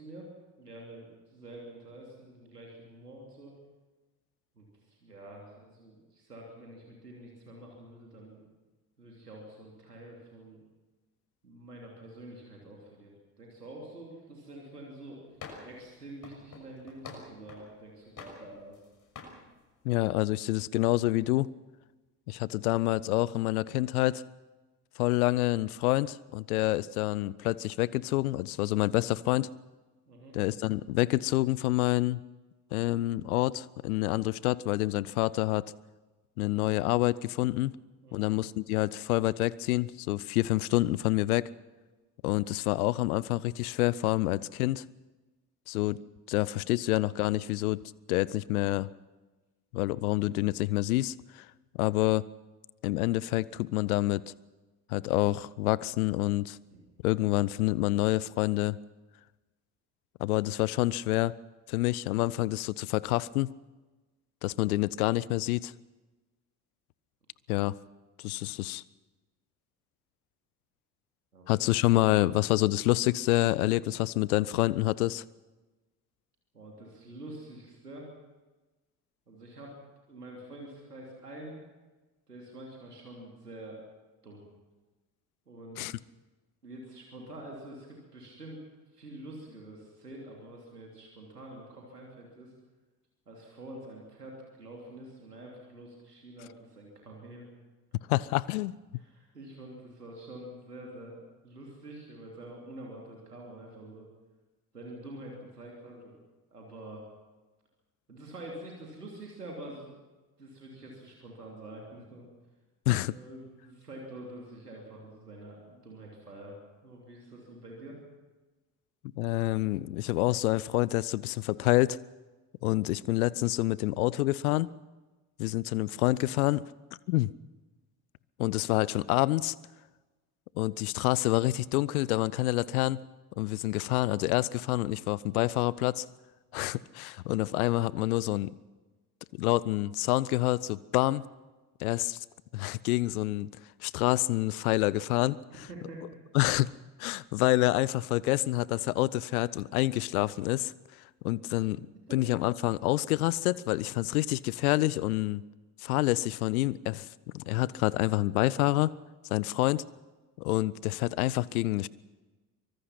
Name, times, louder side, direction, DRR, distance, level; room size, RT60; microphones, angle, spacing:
voice 1, 0.0-3.5 4.5-8.5 9.0-10.6 11.4-18.8 30.0-30.4 38.0-38.3 56.7-56.8 71.3-71.6 76.5-78.1 79.3-79.8 80.1-81.6 82.3-83.8 84.2-84.4 85.5-85.9 86.6-92.5 93.3-97.5 98.9-104.1 104.7-106.2 106.5-107.1 108.1-109.9 110.4-112.3 113.1-118.0 145.5-146.2 152.1-152.2, right 1 dB, 85° right, -1 dB, 3.2 m, -47 dB
sound 1, 15.4-15.8 16.2-17.7 18.2-18.9 19.2-19.4, left 4 dB, 45° left, 6.2 m, -46 dB
voice 2, 19.8-21.5 22.3-24.2 25.0-29.5 30.3-32.2 32.7-35.7 36.4-37.8 38.1-41.5 42.2-44.8 45.7-46.0 46.3-47.8 48.1-48.9 49.7-51.5 51.8-52.2 52.8-54.2 54.9-56.6 57.0-58.8 60.2-61.3 61.7-63.5 64.4-65.7 67.5-67.8 68.2-68.8 71.5-75.2 85.8-85.9 98.1-98.8 112.9-113.1 119.1-122.0 122.6-124.7 125.4-126.6 127.1-127.3 128.4-129.5 130.6-133.0 133.4-136.1 136.5-138.5 139.4-141.2 141.8-142.2 142.5-143.5 143.8-145.4 146.3-146.7 147.0-150.7 151.2-151.8 152.1-155.4 155.8-157.1 157.3-158.9 159.3-159.8 160.4-161.9, left 18 dB, 70° left, 22 dB, 0.7 m, -27 dB
24.5 x 23.5 x 6.0 m, 1.2 s
figure-of-eight pair, 50°, 46 cm